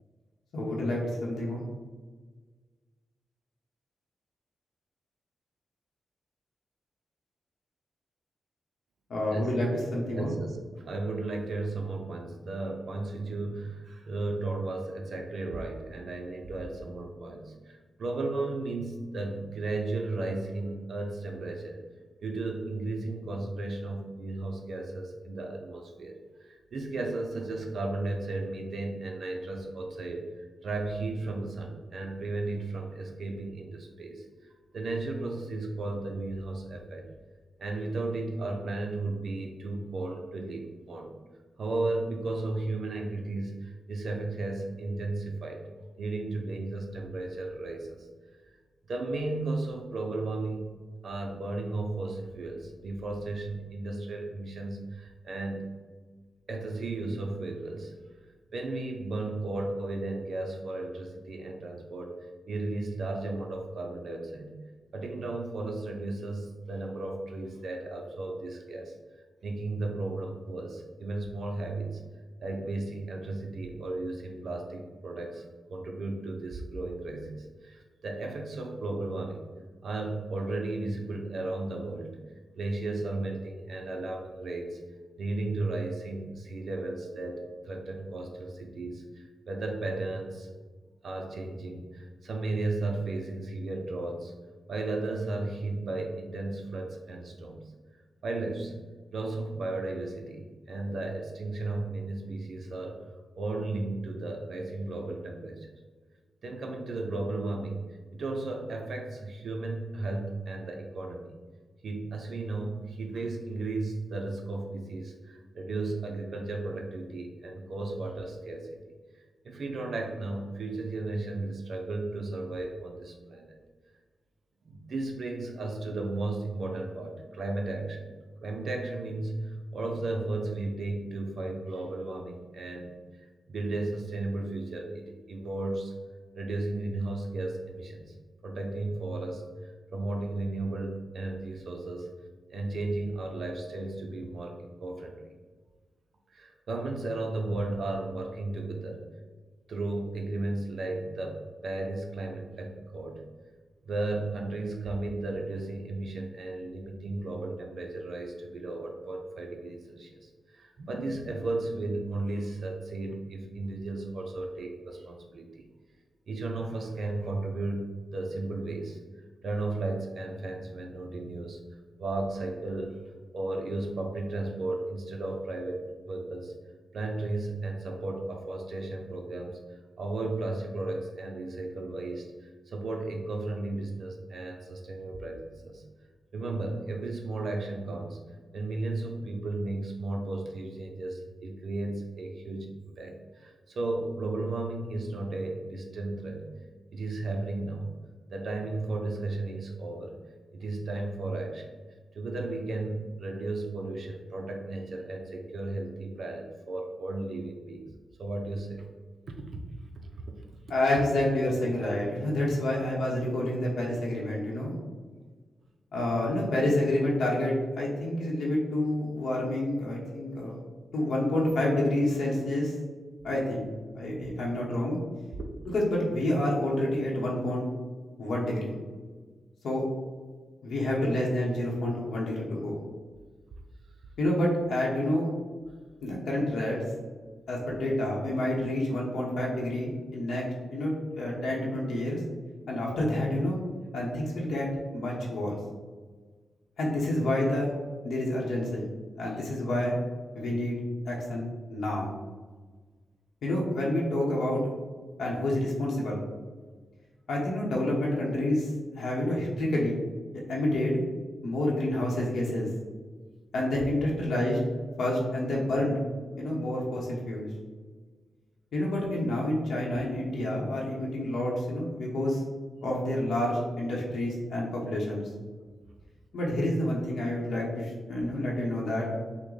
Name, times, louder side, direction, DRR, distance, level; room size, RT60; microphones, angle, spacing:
voice 1, 0.5-1.6 9.1-10.3 210.7-214.7 215.9-220.6 220.9-222.7 223.2-225.0 225.7-227.7 228.2-228.7 229.6-229.8 230.6-232.8 234.2-235.3 236.0-236.8 237.5-240.5 240.7-242.2 242.7-243.6 243.9-245.6 246.8-247.7 248.0-248.9 249.2-250.0 250.3-250.8 251.0-252.1 253.4-254.6 255.2-256.2 257.3-258.7 259.0-260.0 260.5-261.0 261.4-262.7 263.5-264.6 265.0-266.0 266.4-267.5 268.7-272.4 272.8-275.3 276.3-279.1, left 1 dB, 80° left, -3 dB, 0.9 m, -28 dB
voice 2, 9.3-9.7 10.1-21.8 22.2-37.1 37.6-41.1 41.6-45.6 46.0-48.1 48.4-48.6 48.9-50.8 51.0-55.7 56.5-57.9 58.5-64.6 64.9-68.9 69.4-72.0 72.4-79.4 79.8-82.2 82.6-84.8 85.2-90.5 91.0-94.3 94.7-97.6 98.2-98.8 99.1-103.0 103.4-105.7 106.4-111.3 111.8-123.6 124.6-128.1 128.4-135.9 136.3-138.1 138.4-142.2 142.5-145.3 146.3-149.0 149.7-153.2 153.8-165.6 166.3-169.0 169.4-171.6 172.0-173.0 173.3-176.5 176.9-185.8 186.3-188.2 188.5-196.4 196.9-197.9 198.3-200.1 200.5-201.8 202.1-207.9 208.2-208.9 209.3-209.6 210.0-210.1 225.4-225.5 278.2-278.3, right 2 dB, 55° right, 2 dB, 0.5 m, -34 dB
5.9 x 2.1 x 3.9 m, 1.4 s
wide cardioid pair, 175°, 0 cm